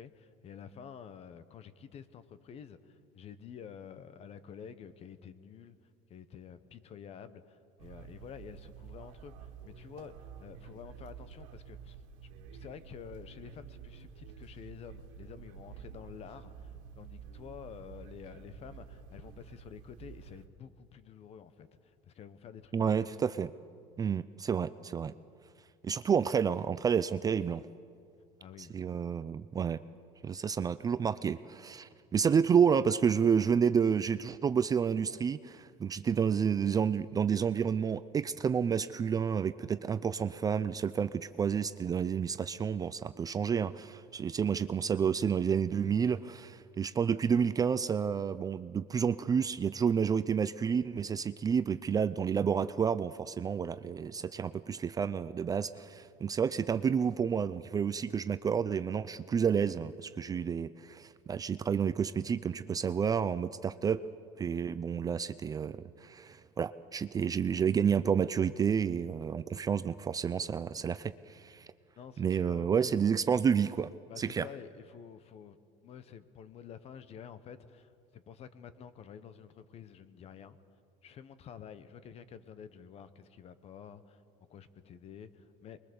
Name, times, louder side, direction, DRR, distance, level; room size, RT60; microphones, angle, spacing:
voice 1, 0.0-5.8 6.1-12.0 12.5-23.1 28.4-28.8 72.0-72.7 74.1-75.6 75.8-80.6 81.0-84.2 84.5-85.8, left 7 dB, 40° left, 13 dB, 1.2 m, -49 dB
sound 1, 7.8-20.5, right 7 dB, 90° right, 1.7 m, -50 dB
voice 2, 22.7-23.5 24.0-25.1 25.8-27.6 28.6-29.8 30.2-64.0 64.4-71.7 72.2-73.9 74.2-74.5, right 7 dB, 25° right, 13 dB, 0.5 m, -30 dB
24.5 x 22.0 x 7.0 m, 2.4 s
cardioid pair, 125°, 16 cm